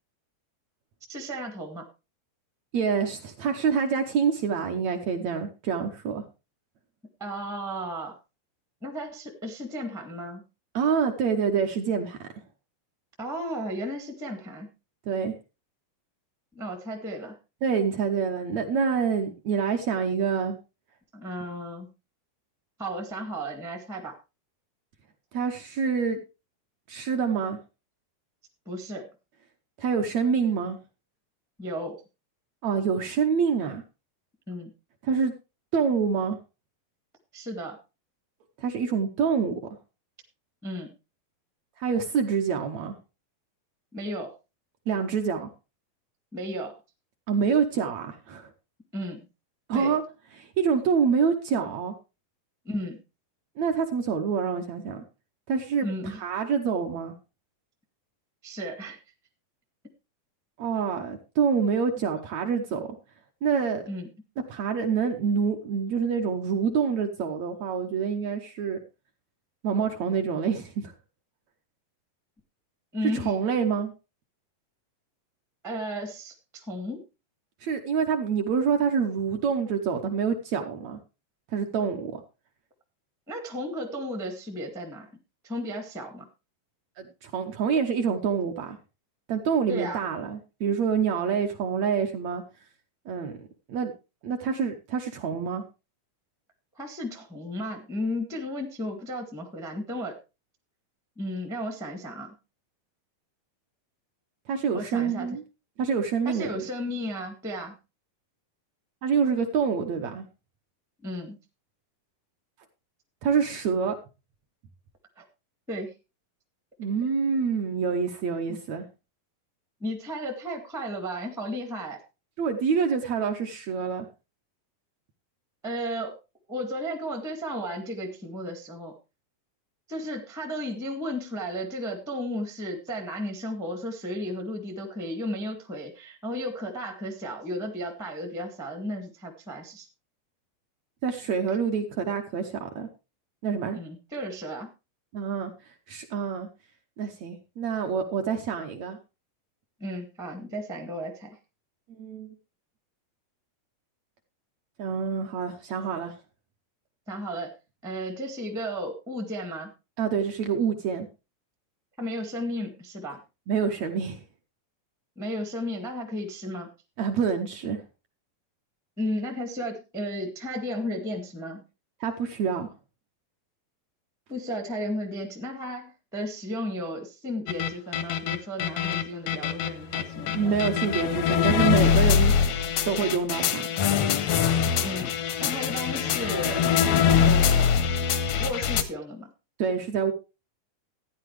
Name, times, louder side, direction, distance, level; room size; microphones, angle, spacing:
voice 1, 1.1-1.9 7.2-8.2 8.8-10.4 13.2-14.7 16.5-17.4 21.1-21.9 22.8-24.1 28.6-29.1 31.6-32.0 34.5-34.7 37.3-37.8 40.6-40.9 43.9-44.3 46.3-46.7 48.9-49.2 49.7-50.0 52.6-53.0 55.8-56.2 58.4-59.0 63.9-64.1 72.9-73.4 75.6-77.0 83.3-85.1 85.4-86.3 89.7-90.0 96.7-100.2 101.2-102.3 104.7-105.3 106.2-107.8 111.0-111.4 115.2-115.3 115.7-115.9 118.5-118.6 119.8-122.0 125.6-126.2 126.5-128.9 129.9-139.9 143.7-144.7 149.8-151.4 157.1-157.5 157.8-159.7 162.0-163.2 165.2-166.7 169.0-171.6 174.3-180.7 184.8-186.6 187.2-187.7 188.4-189.3, equal, 5° right, 0.4 m, -34 dB
voice 2, 2.7-6.2 10.8-12.2 15.1-15.3 17.6-20.6 25.3-26.2 26.9-27.6 29.8-30.8 32.6-33.8 35.0-35.3 35.7-36.4 38.6-39.5 41.8-42.9 44.9-45.5 47.3-48.5 49.7-50.0 50.4-51.9 53.6-55.0 55.5-57.1 60.6-62.9 63.4-63.8 64.5-68.8 69.6-70.9 73.1-73.9 77.6-81.0 81.5-82.1 87.0-88.8 89.3-92.4 93.1-93.9 94.2-95.6 104.5-105.4 105.8-106.6 109.0-110.3 113.2-114.0 116.8-118.8 122.4-124.1 141.0-142.9 143.4-143.8 145.1-145.5 145.9-146.5 147.0-149.0 152.0-152.3 154.8-156.1 160.0-161.1 163.5-164.2 167.0-167.8 172.0-172.7 180.3-182.3 182.9-183.7 189.6-190.1, right 6 dB, 70° right, 1.7 m, -26 dB
sound 1, 177.5-188.8, left 7 dB, 80° left, 1.4 m, -23 dB
13.5 x 10.0 x 3.2 m
omnidirectional pair, 4.1 m